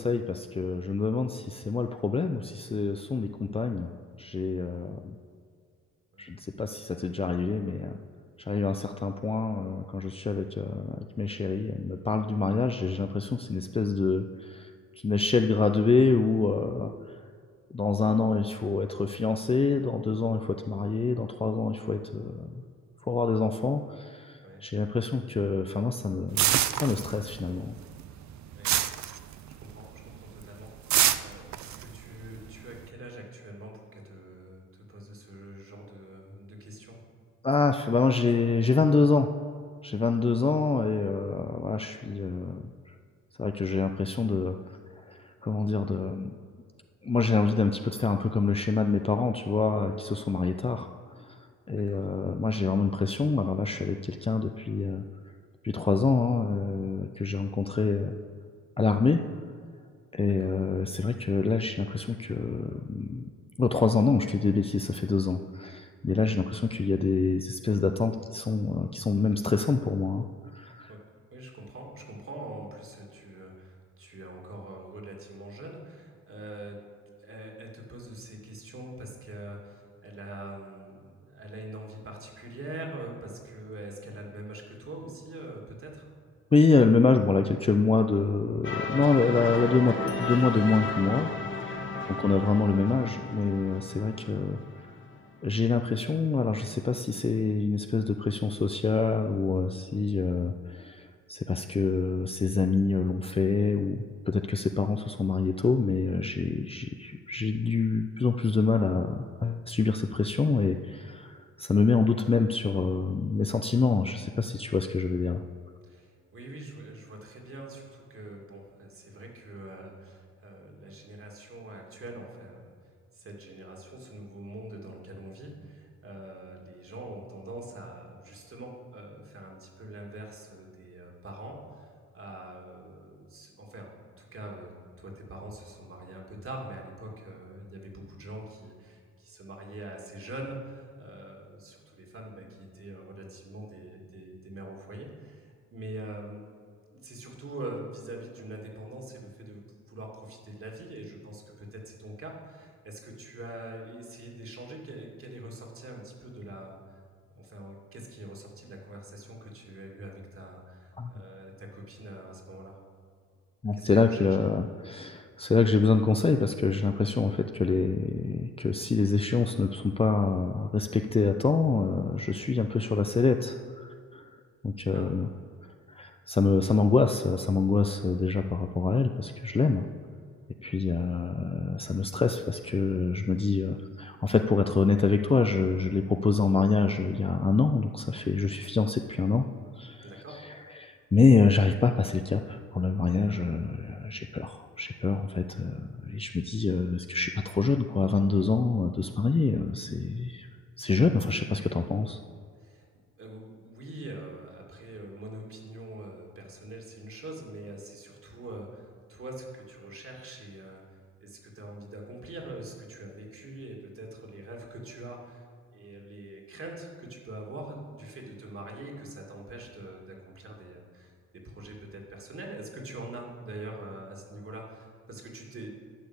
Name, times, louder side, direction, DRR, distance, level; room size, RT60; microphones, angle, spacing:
voice 1, 0.0-3.9 4.2-5.0 6.2-8.0 8.5-14.7 15.0-16.9 17.7-22.6 23.0-27.8 37.4-39.3 39.8-42.7 43.4-44.8 45.1-46.3 47.0-50.9 51.2-51.4 51.7-55.0 55.6-58.2 58.8-59.2 60.1-63.2 63.6-70.3 70.5-70.9 86.5-91.3 92.1-94.6 95.4-115.4 161.0-161.1 163.6-174.3 174.6-175.3 175.9-179.9 180.6-189.5 189.8-190.1 190.8-200.5 200.8-202.2, left 4 dB, 20° left, 7 dB, 0.5 m, -26 dB
sound 1, 26.4-27.5 27.8-29.8 30.1-30.4 30.9-32.8, right 12 dB, 65° right, 0.6 m, -26 dB
voice 2, 29.6-37.0 51.7-52.0 60.2-60.5 66.1-66.2 70.9-71.0 71.3-76.8 77.2-86.1 92.0-92.1 115.9-122.7 123.1-134.7 135.0-146.4 146.9-157.0 157.3-162.8 163.7-164.3 174.9-175.1 181.0-181.1 190.0-190.5 202.6-202.9 203.2-215.5 215.7-225.7, right 1 dB, 45° right, 1 dB, 2.4 m, -44 dB
sound 2, 88.6-95.4, left 4 dB, 40° left, 1.4 m, -34 dB
12.0 x 5.0 x 8.1 m, 2.1 s
cardioid pair, 90°, 30 cm